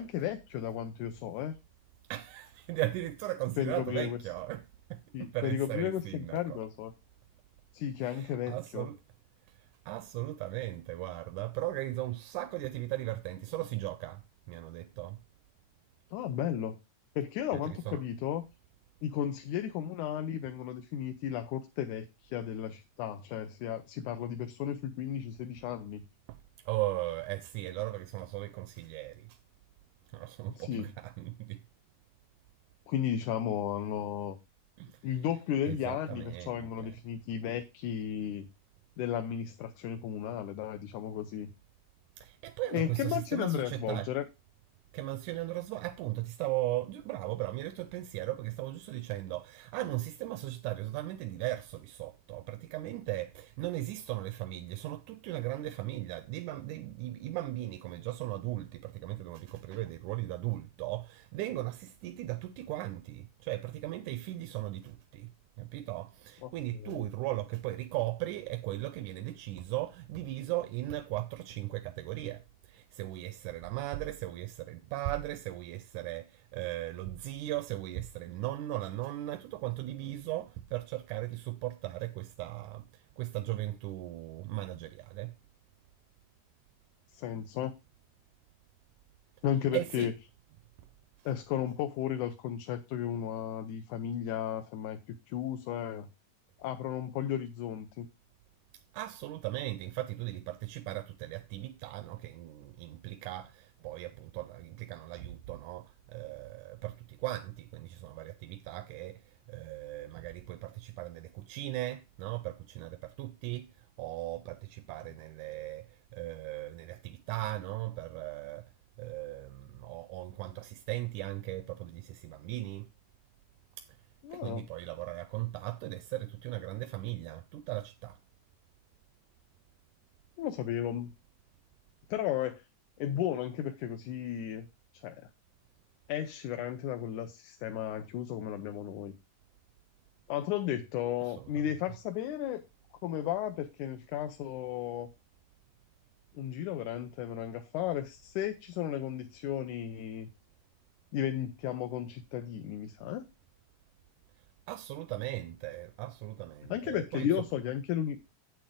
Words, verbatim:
anche vecchio da quanto io so, eh. Addirittura considerato per vecchio. Questo, sì, per, per ricoprire questo incarico lo so. Sì, che è anche vecchio. Assolut- assolutamente, guarda. Però organizza un sacco di attività divertenti. Solo si gioca, mi hanno detto. Ah, bello. Perché io da quanto ho sono... capito, i consiglieri comunali vengono definiti la corte vecchia della città. Cioè si, ha, si parla di persone sui quindici sedici anni. Oh, eh sì, e loro perché sono solo i consiglieri. No, sono un po' sì. più grandi. Quindi diciamo hanno il doppio degli anni, perciò vengono definiti i vecchi dell'amministrazione comunale, dai, diciamo così. E poi e che mansione andrei a svolgere? Che mansione andrò a svolgere? Appunto, ti stavo... Bravo, bravo, mi hai detto il pensiero perché stavo giusto dicendo hanno un sistema societario totalmente diverso di sotto. Praticamente non esistono le famiglie, sono tutti una grande famiglia. Dei bamb- dei, i, I bambini, come già sono adulti, praticamente devono ricoprire dei ruoli d'adulto, vengono assistiti da tutti quanti. Cioè, praticamente i figli sono di tutti. Capito? Quindi tu il ruolo che poi ricopri è quello che viene deciso, diviso in quattro cinque categorie. Se vuoi essere la madre, se vuoi essere il padre, se vuoi essere eh, lo zio, se vuoi essere il nonno, la nonna, è tutto quanto diviso per cercare di supportare questa, questa gioventù manageriale. Senso? Anche perché eh sì. escono un po' fuori dal concetto che uno ha di famiglia semmai più chiusa, eh. aprono un po' gli orizzonti. Assolutamente, infatti tu devi partecipare a tutte le attività, no, che in- implica poi appunto la- implicano l'aiuto, no, eh, per tutti quanti, quindi ci sono varie attività che eh, magari puoi partecipare nelle cucine, no, per cucinare per tutti, o partecipare nelle, eh, nelle attività, no, per, eh, ehm, o, o in quanto assistenti anche proprio degli stessi bambini. E quindi No. poi lavorare a contatto ed essere tutti una grande famiglia, tutta la città. Non lo sapevo, però è, è buono anche perché così, cioè, esci veramente da quel sistema chiuso come l'abbiamo noi. Ah, te l'ho detto, mi devi far Assolutamente. sapere come va perché nel caso un giro veramente me lo venga a fare. Se ci sono le condizioni diventiamo concittadini, mi sa, eh? Assolutamente, Anche assolutamente. perché Poi io so so... che anche l'uni-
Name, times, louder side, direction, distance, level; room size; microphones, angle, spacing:
voice 1, 0.0-1.6 3.6-4.2 5.1-6.9 7.7-8.9 16.1-16.8 17.2-18.4 19.0-26.0 30.6-30.9 32.9-34.4 35.0-38.5 39.0-41.5 42.7-44.2 66.4-66.5 66.8-67.1 87.1-87.7 89.4-90.1 91.3-96.1 96.6-98.1 124.2-124.6 130.4-131.1 132.1-132.6 133.0-134.7 135.0-135.2 136.1-139.1 140.3-142.6 143.0-145.1 146.3-150.3 151.1-153.2 156.7-158.2, left 10 dB, 85° left, 2.3 m, -34 dB
voice 2, 2.1-6.6 8.0-9.0 9.5-15.2 17.5-18.0 26.3-29.4 30.1-31.6 34.8-35.3 35.7-37.0 42.2-44.1 44.9-85.4 89.7-90.1 98.9-118.7 119.0-122.9 123.8-123.9 124.3-128.2 141.2-141.7 154.7-157.5, right 16 dB, 90° right, 2.1 m, -37 dB
8.7 x 8.3 x 3.7 m
omnidirectional pair, 3.4 m